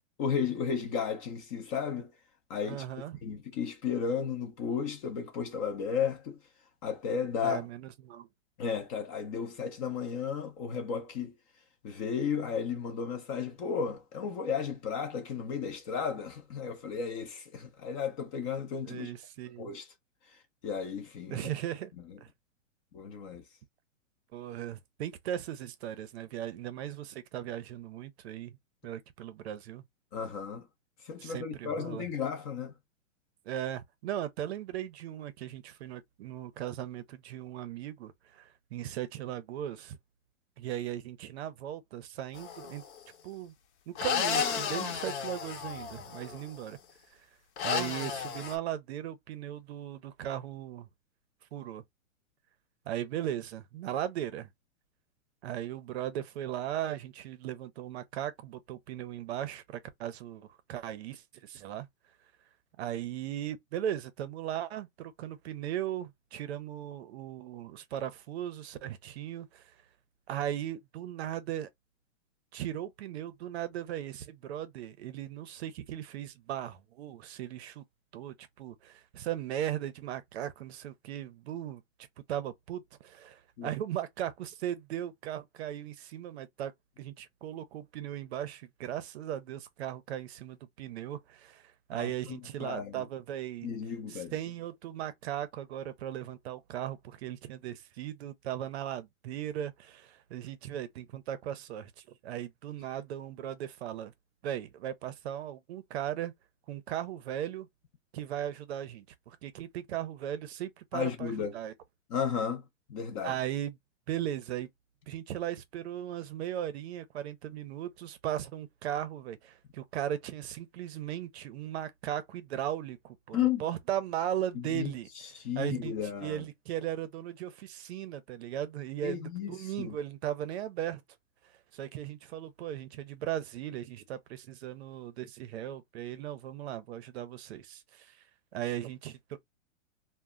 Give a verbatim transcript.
o res- o resgate em si, sabe? Aí, tipo Aham. assim, fiquei esperando no posto, também que o posto estava aberto, até É, dar. menos mal. É, tá, aí deu sete da manhã, o reboque veio, aí ele mandou mensagem, pô, é um Voyage Prata aqui no meio da estrada? Aí eu falei, é esse. Aí, ah, tô pegando, tô indo te E buscar no sim. posto. E aí, enfim, é, né? Bom demais. Porra, tem que ter essas histórias, né? Via... Ainda mais você que tá viajando muito aí, pelo- aqui pelo Brasil. Aham. Se não tiver essas Sempre histórias, não tem rola. graça, né? É, não, até lembrei de uma que a gente foi no, no casamento de um amigo em Sete Lagoas. E aí a gente na volta, saindo, em- tipo, no caminho, assim, dentro de Sete Lagoas ainda, mas indo embora. Aí subindo a ladeira, o pneu do, do carro furou. Aí beleza, na ladeira. Aí o brother foi lá, a gente levantou o macaco, botou o pneu embaixo para caso caísse, sei lá. Aí, beleza, tamo lá, trocando o pneu, tiramos o- os parafusos certinho. Aí, do nada, tirou o pneu, do nada, velho. Esse brother, ele não sei o que que ele fez, barrou, se ele chutou, tipo, essa merda de macaco, não sei o que, bu, tipo, tava puto. Aí o macaco cedeu, o carro caiu em cima, mas tá, a gente colocou o pneu embaixo, e graças a Deus o carro caiu em cima do pneu. Ah, Aí a gente lá cara, tava, velho, perigo, velho. sem outro macaco agora pra levantar o carro, porque ele tinha descido, tava na ladeira. A gente, velho, tem que contar com a sorte. Aí do nada um brother fala, velho, vai passar algum cara com um carro velho que vai ajudar a gente, porque quem tem carro velho sempre para pra Ajuda. ajudar. Aham, verdade. Aí, beleza. Aí a gente lá esperou umas meia horinha, quarenta minutos, passa um carro, velho, que o cara tinha simplesmente um macaco hidráulico, pô, no Hum. porta-mala dele. A gente, e Mentira. ele, que ele era dono de oficina, tá ligado? E Que é d- domingo, isso? ele não tava nem aberto. Só que a gente falou, pô, a gente é de Brasília, a gente tá precisando desse help. Aí ele, não, vamos lá, vou ajudar vocês. Aí a gente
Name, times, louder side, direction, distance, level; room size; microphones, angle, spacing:
voice 1, 0.2-2.1 2.5-2.8 3.2-6.4 6.8-7.6 8.6-11.3 11.8-19.1 19.6-19.9 20.3-21.5 22.1-22.2 22.9-23.4 30.1-30.7 31.0-32.7 83.6-83.7 91.9-93.0 93.6-94.3 110.9-111.5 112.1-113.3 123.3-123.6 124.5-124.9 125.3-126.4 129.0-130.0, left 7 dB, 25° left, 0.4 m, -34 dB
voice 2, 2.6-3.2 7.4-8.3 18.8-19.7 21.3-21.9 22.2-22.3 24.3-28.5 28.8-29.8 31.2-32.0 33.5-40.0 40.6-42.8 43.2-43.5 43.9-46.8 47.6-50.9 51.5-51.8 52.9-54.5 55.4-61.9 62.8-69.6 70.3-71.7 72.5-77.8 78.1-81.8 82.3-86.7 87.0-93.8 94.1-101.9 102.2-104.1 104.4-106.3 106.7-107.7 108.1-111.7 113.2-113.7 114.1-114.7 115.1-125.1 125.6-125.9 126.2-131.0 131.7-138.2 138.5-139.4, right 11 dB, 50° right, 0.6 m, -37 dB
sound 1, 42.3-42.9 43.9-46.4 47.6-48.6, left 7 dB, 55° left, 0.8 m, -33 dB
2.1 x 2.0 x 3.5 m
hypercardioid pair, 130°, 40 cm